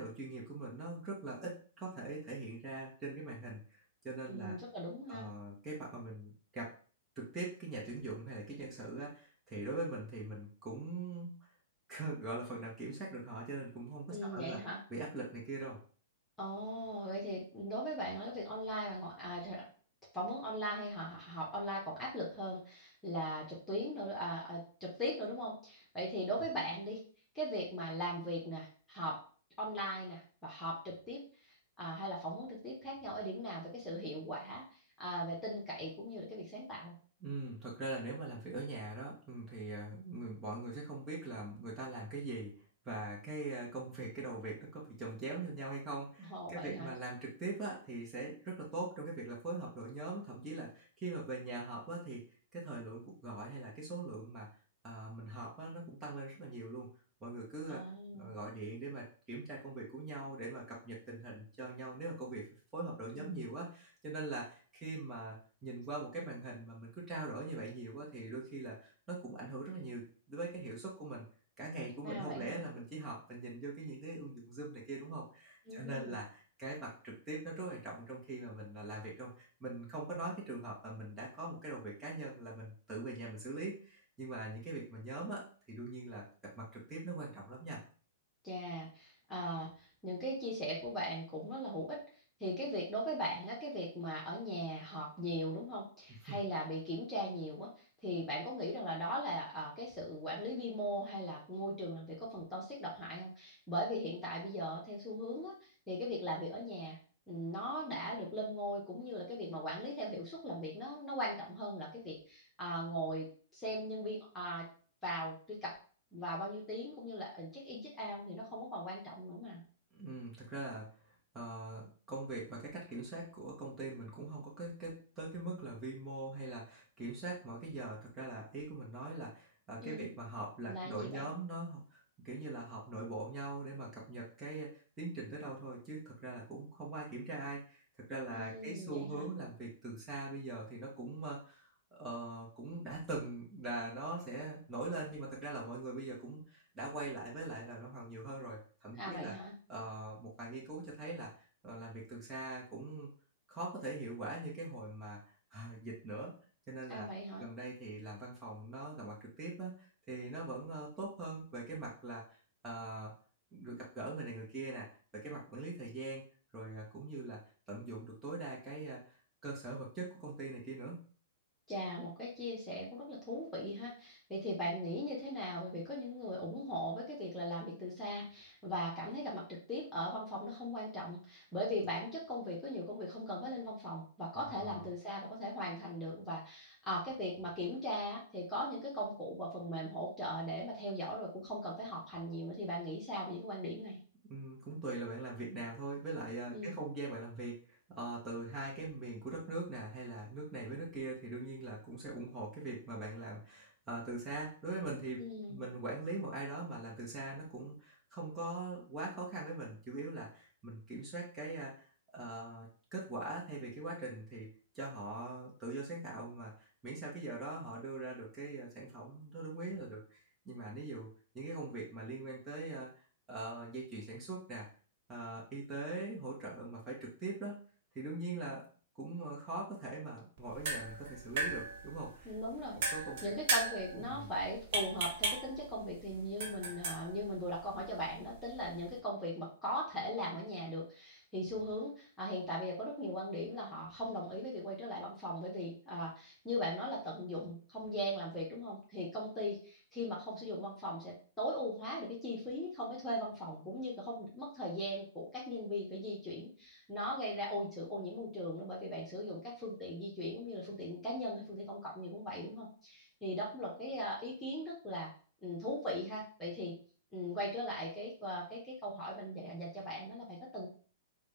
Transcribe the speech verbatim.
Độ chuyên nghiệp của mình nó rất là ít có thể thể hiện ra trên cái màn hình, cho nên Ừm, là, rất là đúng ha. ờ, cái mặt mà mình gặp trực tiếp cái nhà tuyển dụng hay là cái nhân sự á, thì đối với mình thì mình cũng gọi là, phần nào kiểm soát được họ, cho nên cũng hông có sợ Ừm, vậy là hả? bị áp lực này kia đâu. Ồ, vậy thì, ừm, đối với bạn là cái việc online và ngồi à, th phỏng vấn online hay h h học online còn áp lực hơn là trực tuyến nữa à, à, trực tiếp nữa, đúng hông? Vậy thì đối Ừm. với bạn đi, cái việc mà làm việc nè, họp online nè và họp trực tiếp, à, hay là phỏng vấn trực tiếp khác nhau ở điểm nào về cái sự hiệu quả, à, về tin cậy cũng như là cái việc sáng tạo? Ừm, thực ra là nếu mà làm việc ở nhà đó, ừm, thì, à, người mọi người sẽ không biết là người ta làm cái gì và cái, a, công việc, cái đầu việc nó có bị chồng chéo lên nhau hay không. Ồ, Cái vậy việc hả? mà làm trực tiếp á, thì sẽ rất là tốt trong cái việc là phối hợp đội nhóm, thậm chí là khi mà về nhà họp á, thì cái thời lượng cuộc gọi hay là cái số lượng mà, ờ, mình họp á, nó cũng tăng lên rất là nhiều luôn. Mọi người cứ, a, ờ, Ồ. gọi điện để mà kiểm tra công việc của nhau, để mà cập nhật tình hình cho nhau nếu mà công việc phối hợp đội nhóm Ừm. nhiều á. Cho nên là khi mà nhìn qua một cái màn hình mà mình cứ trao đổi như vậy nhiều á, thì đôi khi là nó cũng ảnh hưởng rất là nhiều đối với cái hiệu suất của mình. Cả ngày của mình À, hông vậy lẽ hả? là mình chỉ họp, mình nhìn vô cái những cái ứng dụng Zoom này kia, đúng hông? Cho nên Ừm. là cái mặt trực tiếp nó rất quan trọng trong khi mà mình, à, làm việc đâu. Mình không có nói cái trường hợp mà mình đã có một cái đầu việc cá nhân là mình tự về nhà mình xử lý, nhưng mà những cái việc mà nhóm á, thì đương nhiên là gặp mặt trực tiếp nó quan trọng lắm nha. Chà, à, những cái chia sẻ của bạn cũng rất là hữu ích. Thì cái việc đối với bạn á, cái việc mà ở nhà họp nhiều, đúng hông? Hay là bị kiểm tra nhiều á, thì bạn có nghĩ rằng là đó là, ờ, cái sự quản lý vi mô hay là môi trường làm việc có phần toxic độc hại hông? Bởi vì hiện tại bây giờ theo xu hướng á, thì cái việc làm việc ở nhà, ừm, nó đã được lên ngôi, cũng như là cái việc mà quản lý theo hiệu suất làm việc nó nó quan trọng hơn là cái việc, à, ngồi xem nhân viên, à, vào truy cập vào bao nhiêu tiếng, cũng như là, ờ, check in, check out thì nó không có còn quan trọng nữa mà. Ừm, thực ra là, ờ, công việc và cái cách kiểm soát của công ty mình cũng hông có cái cái tới cái mức là vi mô hay là kiểm soát mỗi cái giờ. Thực ra là ý của mình nói là, ờ, cái Ừm, việc mà họp là là cái đội gì bạn? nhóm nó h kiểu như là, họp nội bộ nhau để mà cập nhật cái tiến trình tới đâu thôi, chứ thực ra là cũng không có ai kiểm tra ai. Thực ra là cái Ừm, vậy xu hả? hướng làm việc từ xa bây giờ thì nó cũng, ơ, ờ, cũng đã từng là nó sẽ nổi lên, nhưng mà thực ra là mọi người bây giờ cũng đã quay lại với lại làm văn phòng nhiều hơn rồi. Thậm À, chí vậy là, hả? ờ, một vài nghiên cứu cho thấy là, ờ, làm việc từ xa cũng khó có thể hiệu quả như cái hồi mà, ờ, dịch nữa. Cho nên À, là vậy hả? gần đây thì làm văn phòng nó gặp mặt trực tiếp á, thì nó vẫn, ơ, tốt hơn về cái mặt là, ờ, được gặp gỡ người này người kia nè, về cái mặt quản lý thời gian, rồi, à, cũng như là tận dụng được tối đa cái, a, cơ sở vật chất của công ty này kia nữa. Chà, một cái chia sẻ cũng rất là thú vị ha. Vậy thì bạn nghĩ như thế nào về việc có những người ủng hộ với cái việc là làm việc từ xa và cảm thấy gặp mặt trực tiếp ở văn phòng nó không quan trọng? Bởi vì bản chất công việc có nhiều công việc không cần phải lên văn phòng và có thể làm Ờ. từ xa và có thể hoàn thành được. Và, à, cái việc mà kiểm tra á, thì có những cái công cụ và phần mềm hỗ trợ để mà theo dõi rồi cũng không cần phải họp hành nhiều nữa, thì bạn nghĩ sao về những cái quan điểm này? Ừm, cũng tùy là bạn làm việc nào thôi, với lại, à, cái Ừm. không gian bạn làm việc, ờ, từ hai cái miền của đất nước nè, hay là nước này với nước kia thì đương nhiên là cũng sẽ ủng hộ cái việc mà bạn làm, ờ, từ xa. Đối với mình thì Ừm. mình quản lý một ai đó mà làm từ xa nó cũng không có quá khó khăn với mình, chủ yếu là mình kiểm soát cái, a, ờ, kết quả thay vì cái quá trình thì cho họ tự do sáng tạo, mà miễn sao cái giờ đó họ đưa ra được cái, a, sản phẩm nó đúng ý là được. Nhưng mà ví dụ những cái công việc mà liên quan tới, ơ, ờ, dây chuyền sản xuất nè, ờ, y tế hỗ trợ mà phải trực tiếp đó, thì đương nhiên là cũng, ơ, khó có thể mà ngồi ở nhà mình có thể xử lý được, đúng hông? Ừm, đúng rồi. Một số công Những việc cái công việc nó ừm. phải phù hợp theo cái tính chất công việc thì như mình, ờ, như mình vừa đặt câu hỏi cho bạn đó, tính là những cái công việc mà có thể làm ở nhà được, thì xu hướng, à, hiện tại bây giờ có rất nhiều quan điểm là họ không đồng ý với việc quay trở lại văn phòng. Bởi vì, à, như bạn nói là tận dụng không gian làm việc, đúng hông? Thì công ty khi mà không sử dụng văn phòng sẽ tối ưu hóa được cái chi phí không phải thuê văn phòng, cũng như là không mất thời gian của các nhân viên phải di chuyển. Nó gây ra ô sự ô nhiễm môi trường nữa, bởi vì bạn sử dụng các phương tiện di chuyển giống như là phương tiện cá nhân hay phương tiện công cộng gì cũng vậy, đúng hông? Thì đó cũng là cái, a, ý kiến rất là, ừm, thú vị ha. Vậy thì, ừm, quay trở lại cái, ờ, cái cái câu hỏi mình dành dành cho bạn đó là bạn có từng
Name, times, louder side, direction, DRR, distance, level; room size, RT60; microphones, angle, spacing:
voice 1, 0.0-3.6 4.0-4.6 5.1-6.7 7.1-11.5 11.9-14.6 14.9-15.8 37.2-42.6 42.8-52.2 52.5-54.5 54.8-56.9 57.2-57.8 58.1-62.5 62.7-71.2 71.6-87.8 96.3-96.4 119.9-120.9 121.3-137.8 138.1-141.7 142.0-149.3 149.7-151.3 151.6-153.1 153.5-155.2 155.5-156.3 156.7-157.1 157.4-162.2 162.6-163.1 163.5-164.9 165.1-166.2 166.5-167.4 167.7-169.2 169.4-171.0 184.4-184.9 194.3-205.2 205.5-211.9 212.1-220.2 220.4-221.1 221.3-223.0 223.3-224.7 225.1-227.6 227.9-228.6 228.9-232.3 232.9-233.3 233.9-234.3, right 2 dB, 15° right, -6 dB, 1.6 m, -42 dB
voice 2, 4.3-5.3 14.1-14.8 16.4-19.6 20.1-27.0 27.3-29.2 29.6-31.2 31.5-36.9 46.2-46.9 57.7-58.3 63.1-63.4 72.0-72.6 75.7-76.2 88.4-92.0 92.4-107.0 107.3-113.3 113.5-114.7 115.0-115.7 116.1-119.6 129.8-130.1 130.6-131.3 138.3-139.3 149.0-149.5 156.9-157.5 171.7-194.0 196.5-196.8 205.2-205.7 232.2-232.8 233.2-265.1 265.4-266.7 267.1-270.7, equal, 10° left, -5 dB, 1.7 m, -39 dB
sound 1, 230.4-239.0, right 3 dB, 55° right, 1.5 m, -38 dB
4.9 x 2.7 x 3.5 m, 0.41 s
hypercardioid pair, 115°, 0 cm